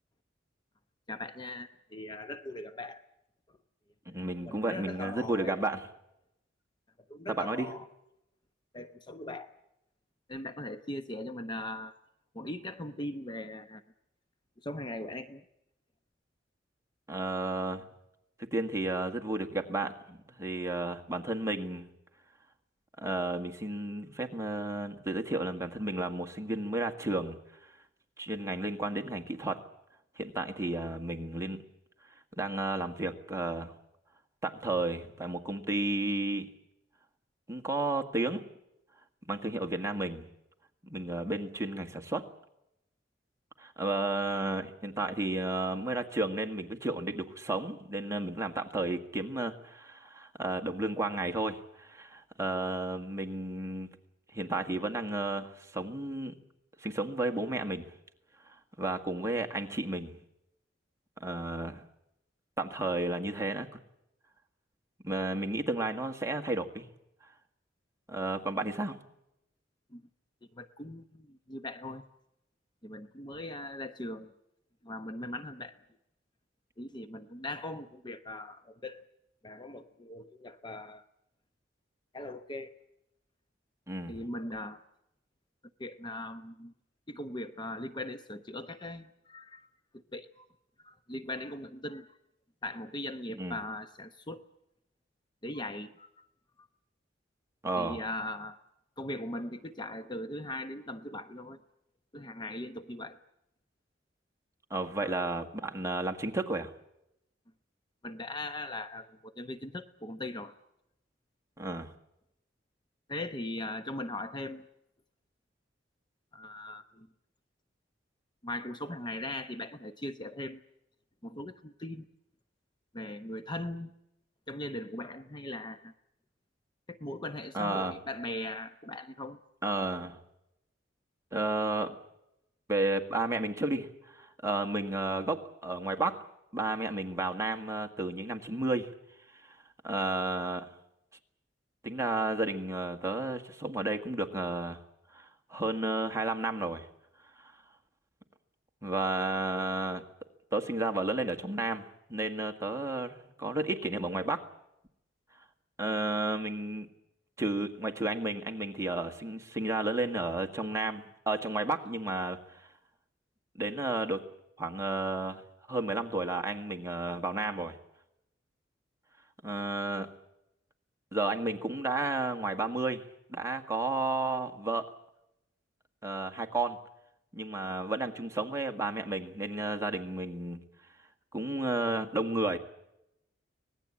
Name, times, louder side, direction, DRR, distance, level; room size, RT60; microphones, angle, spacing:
voice 1, 1.1-3.0 4.4-5.6 7.1-7.9 8.7-9.5 10.3-11.9 12.3-13.8 14.6-15.4 69.9-70.0 70.5-72.0 72.8-74.3 74.8-75.7 76.8-79.0 79.4-81.0 82.1-82.7 84.1-84.8 85.8-86.7 87.1-89.7 90.1-90.5 90.8-92.2 92.6-94.4 95.4-96.3 96.6-96.7 97.8-98.6 99.0-101.6 102.1-103.2 105.0-105.2 108.0-110.5 113.1-114.7 116.3-117.1 118.4-120.6 121.2-122.1 122.9-123.9 124.5-125.9 126.9-129.4, left 1 dB, 25° left, 10 dB, 0.9 m, -40 dB
voice 2, 4.1-5.9 7.3-7.7 17.1-17.8 18.5-21.9 23.0-27.4 28.2-29.6 30.2-31.7 32.4-33.7 34.4-36.5 37.5-38.4 39.3-40.2 40.8-42.3 43.6-53.9 54.3-56.4 56.8-57.9 58.8-60.1 61.2-61.8 62.6-63.7 65.0-66.9 68.1-69.0 83.9-84.1 93.4-93.5 97.6-98.0 104.7-106.7 111.6-111.9 127.5-128.0 129.6-130.2 131.3-132.0 132.7-133.9 134.2-136.2 136.5-138.9 139.8-140.7 141.8-144.8 145.1-146.9 147.4-147.5 148.8-150.0 150.5-151.8 152.1-154.5 155.8-156.9 157.4-162.4 163.6-164.2 164.6-165.4 165.7-167.8 169.4-170.1 171.1-173.0 173.3-174.9 176.0-176.8 177.3-180.6 181.3-182.6, right 2 dB, 15° right, 4 dB, 1.8 m, -32 dB
25.5 x 19.0 x 8.8 m, 0.84 s
head